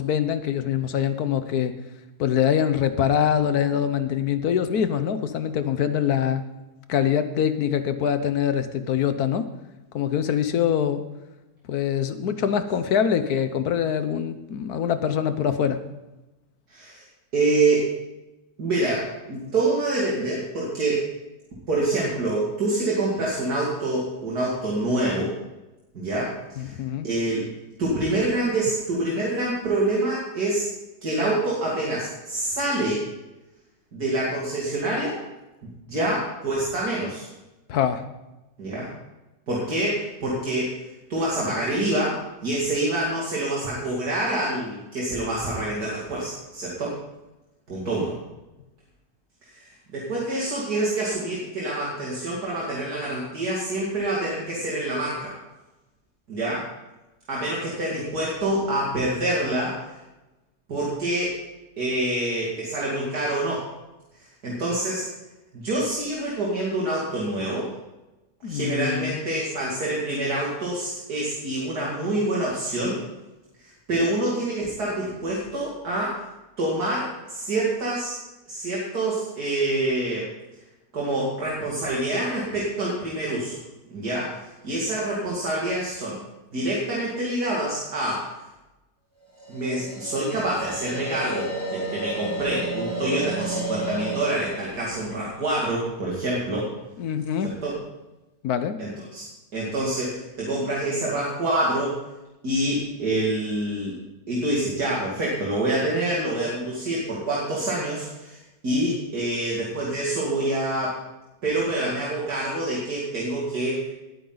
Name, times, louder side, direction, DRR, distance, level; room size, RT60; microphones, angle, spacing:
voice 1, 0.0-1.7 2.2-6.4 6.9-9.5 9.9-11.0 11.7-15.8 26.6-27.1 37.7-38.1 68.4-69.2 97.0-97.5 98.4-98.8, left 8 dB, 70° left, 10 dB, 1.4 m, -24 dB
voice 2, 16.7-17.0 17.3-17.9 18.6-21.1 21.7-25.3 25.9-26.8 27.0-27.4 27.8-30.7 31.0-33.0 33.9-35.2 35.9-37.3 38.6-38.9 39.5-40.8 41.1-42.2 42.4-47.0 47.7-48.1 49.5-55.4 56.3-56.7 57.3-59.8 60.7-61.4 61.8-63.7 64.2-65.0 65.5-67.7 68.4-73.0 73.6-76.2 76.6-78.2 78.5-80.3 80.9-83.6 83.9-86.2 86.5-88.2 89.5-96.7 97.4-97.8 98.8-99.2 99.5-102.0 102.4-104.0 104.3-111.0 111.4-114.0, right 1 dB, 70° right, -5 dB, 2.9 m, -26 dB
sound 1, 89.3-96.5, right 2 dB, 15° right, 4.4 m, -33 dB
19.0 x 9.0 x 4.0 m, 1.0 s
omnidirectional pair, 1.7 m